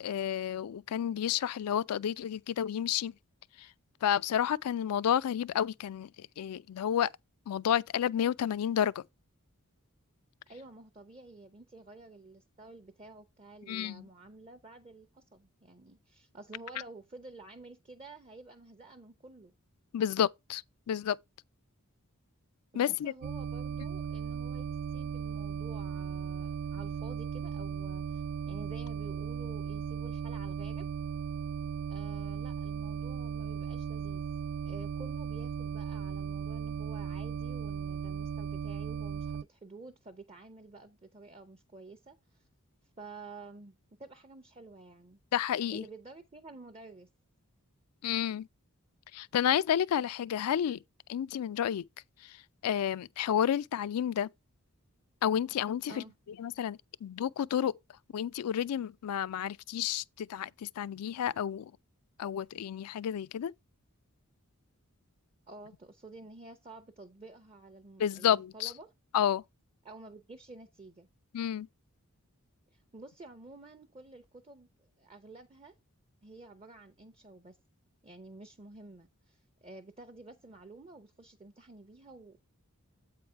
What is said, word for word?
آه، وكان بيشرح اللي هو تقضية الواجب كده ويمشي. فبصراحة كان الموضوع غريب قوي، كان آه، اللي هو موضوع اتقلب مية وتمانين درجة. ايوه، ما هو طبيعي يا بنتي يغير الستايل بتاعه بتاع مم. المعاملة بعد اللي حصل يعني. اصل هو لو فضل عامل كده هيبقى مهزقة من كله. بالظبط بالظبط. بس وفكر هو برضو ان هو يسيب الموضوع آه، على الفاضي كده، او آه، يعني زي ما بيقولوا يسيبوا الحالة على الغارب. آه لا، الموضوع ما بيبقاش لذيذ. آه كله بياخد بقى على الموضوع ان هو عادي، وان ده المستر بتاعي وهو مش حاطط حدود، فبيتعامل بقى بطريقة مش كويسة. فبتبقى حاجة مش حلوة يعني، ده اللي حقيقي. بيتضرب فيها المدرس. مم. ده انا عايز اسالك على حاجه، هل انت من رايك آم، حوار التعليم ده، او انت او انت في اه، الكليه مثلا ادوكوا طرق وانت اوريدي ما ما عرفتيش تتع... تستعمليها، او او ت- يعني حاجه زي كده؟ اه، تقصدي ان هي صعب تطبيقها على الم- بالظبط. الطلبة، اه. او ما بتجيبش نتيجة؟ امم. بصي، عموما كل الكتب اغلبها هي عبارة عن انشا وبس، يعني مش مهمة. آه، بتاخدي بس معلومة وبتخشي تمتحني بيها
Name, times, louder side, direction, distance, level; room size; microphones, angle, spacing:
voice 1, 0.0-3.1 3.6-3.7 4.0-7.1 7.5-9.0 13.7-14.0 19.9-20.6 20.9-21.2 22.8-23.1 45.3-45.8 48.0-48.5 49.1-50.8 51.1-51.8 52.2-52.4 52.6-54.3 55.2-56.0 56.4-57.7 58.1-61.7 62.2-63.5 68.0-68.7 69.1-69.4 71.3-71.7, left 9 dB, 85° left, 0.3 m, -30 dB
voice 2, 10.5-19.5 22.7-30.9 31.9-34.3 34.6-42.5 43.0-45.2 45.7-47.1 55.9-56.1 65.5-68.9 69.8-71.1 72.7-75.8 76.2-77.6 78.0-82.5, right 3 dB, 25° right, 0.5 m, -51 dB
sound 1, 23.2-39.4, right 7 dB, 80° right, 0.3 m, -37 dB
7.9 x 4.7 x 4.4 m
head